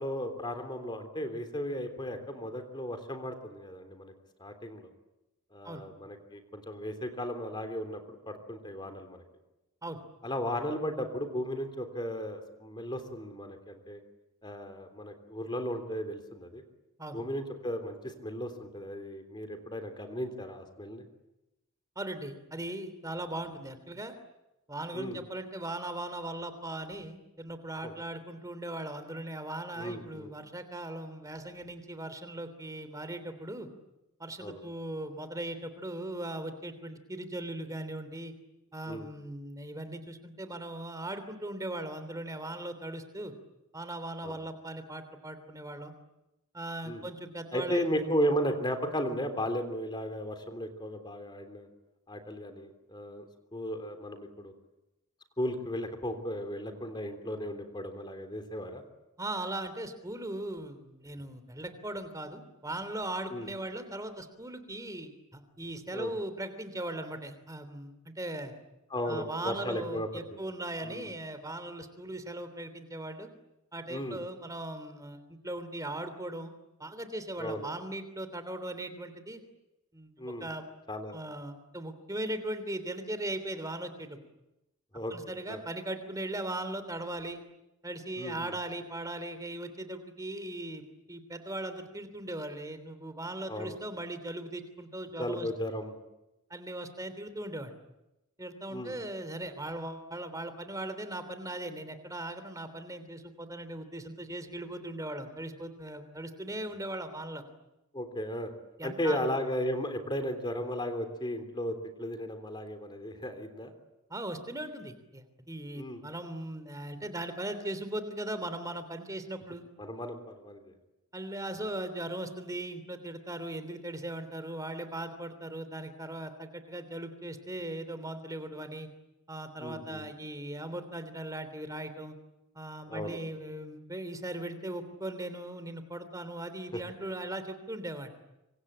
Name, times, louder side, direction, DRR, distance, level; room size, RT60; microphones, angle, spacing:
voice 1, 0.0-4.1 4.4-4.9 5.5-9.2 10.2-14.0 14.4-16.6 17.1-21.0 24.9-25.2 27.8-27.9 29.7-30.3 34.4-34.6 38.8-39.1 44.2-44.4 46.8-47.0 47.5-51.7 52.1-54.5 55.4-58.8 63.3-63.5 65.9-66.1 68.9-70.2 70.8-71.1 73.9-74.2 77.4-77.7 80.2-80.5 80.9-81.2 84.9-85.1 85.5-85.6 88.2-88.5 93.5-93.8 95.2-95.9 98.7-99.0 107.9-108.5 108.8-113.7 115.7-116.0 119.8-120.6 129.6-130.1 132.9-133.2, equal, 20° left, 7 dB, 3.4 m, -35 dB
voice 2, 21.9-24.1 24.7-33.7 34.2-38.3 38.7-43.3 43.7-45.9 46.5-47.9 59.2-68.5 69.1-73.3 73.7-76.5 76.8-79.4 79.9-80.1 80.4-80.6 81.1-84.2 85.1-87.4 87.8-95.5 96.5-97.7 98.4-107.4 108.8-109.2 114.1-119.7 121.1-128.9 129.3-132.2 132.5-138.3, right 1 dB, 15° right, 10 dB, 3.2 m, -39 dB
26.0 x 25.5 x 8.9 m, 0.95 s
head